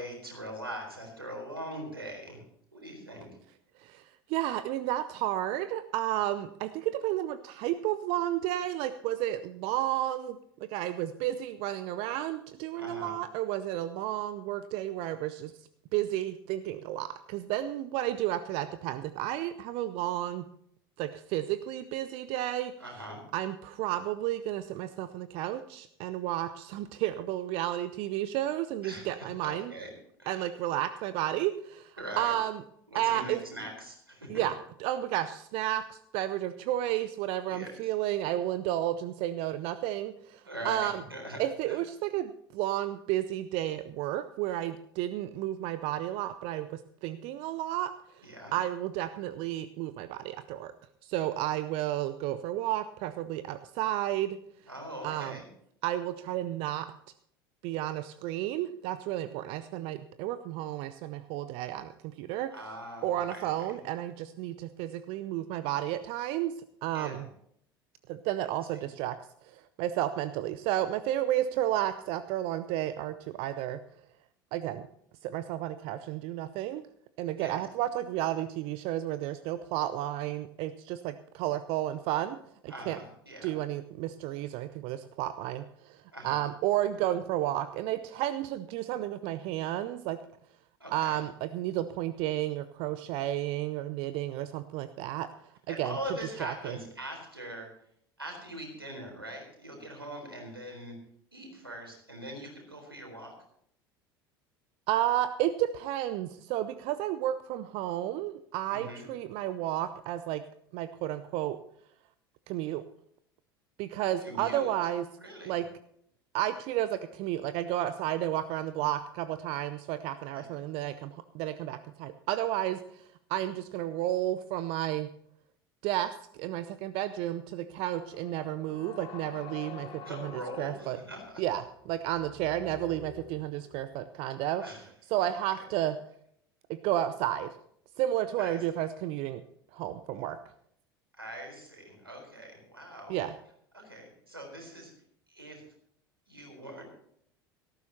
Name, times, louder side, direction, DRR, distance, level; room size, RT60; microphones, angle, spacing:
voice 1, 0.0-2.4 2.7-3.3 12.7-13.1 22.8-23.2 28.8-29.9 30.2-30.5 32.0-32.3 32.9-34.4 37.5-37.8 40.5-41.8 48.2-48.5 54.7-55.5 62.5-63.7 66.9-67.3 68.4-68.9 77.4-77.7 82.7-83.6 86.1-86.4 90.8-91.2 95.7-97.7 98.2-101.0 101.3-103.3 108.7-109.1 114.2-114.7 115.2-115.6 120.3-120.5 130.0-131.4 134.6-134.8 135.5-135.6 138.4-138.6 141.1-143.2 143.7-144.9 145.3-145.6 146.3-146.8, equal, 85° right, 2 dB, 4.2 m, -42 dB
voice 2, 3.8-15.5 15.9-20.4 21.0-22.7 23.3-29.7 30.3-32.6 32.9-33.4 34.3-41.0 41.4-48.2 48.5-50.7 51.0-54.4 55.0-55.4 55.8-56.9 57.6-62.5 63.0-66.5 66.8-67.3 68.1-69.2 69.4-73.8 74.5-74.8 75.2-76.8 77.2-82.4 82.6-83.0 83.4-90.2 90.9-95.3 95.7-95.9 96.4-96.8 104.9-110.4 110.7-111.6 112.5-112.8 113.8-115.0 115.5-115.7 116.3-125.1 125.8-129.9 130.2-130.3 130.6-131.0 131.4-134.6 135.1-136.0 136.7-137.6 138.0-139.4 139.7-140.4 143.1-143.3, right 13 dB, 50° right, 13 dB, 0.6 m, -32 dB
sound 1, 128.0-134.0, left 6 dB, 40° left, 2.8 m, -48 dB
17.5 x 14.0 x 2.9 m, 0.69 s
figure-of-eight pair, 75°, 12 cm